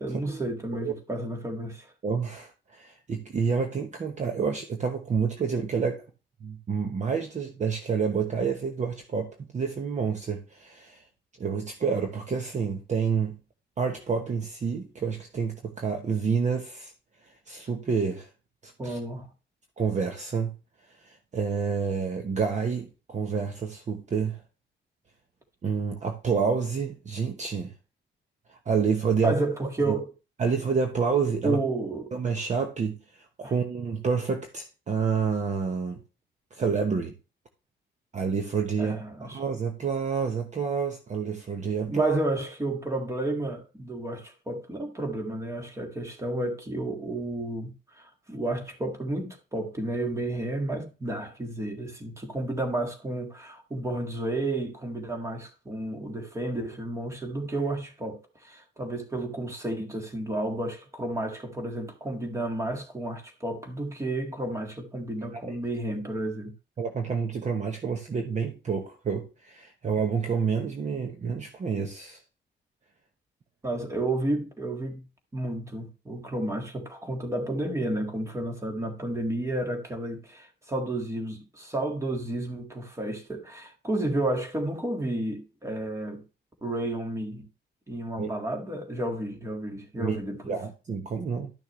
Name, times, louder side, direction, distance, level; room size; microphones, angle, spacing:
voice 1, 0.0-1.9 18.8-19.3 29.2-30.1 31.4-32.1 33.4-33.5 38.8-39.4 41.9-66.5 73.6-75.0 75.3-86.2 86.6-87.5 87.9-90.6, right 1 dB, 15° right, 1.9 m, -31 dB
voice 2, 2.0-6.1 6.4-11.0 11.4-13.4 13.8-16.9 17.2-18.3 18.6-19.0 19.8-20.5 20.9-24.4 25.6-27.7 28.5-29.4 29.9-30.0 30.4-31.6 32.1-36.0 36.5-37.1 38.1-42.2 65.5-65.6 66.8-72.2 88.2-88.3 90.0-90.2 90.5-91.5, right 5 dB, 40° right, 1.1 m, -28 dB
12.5 x 6.4 x 3.2 m
wide cardioid pair, 150°, 19 cm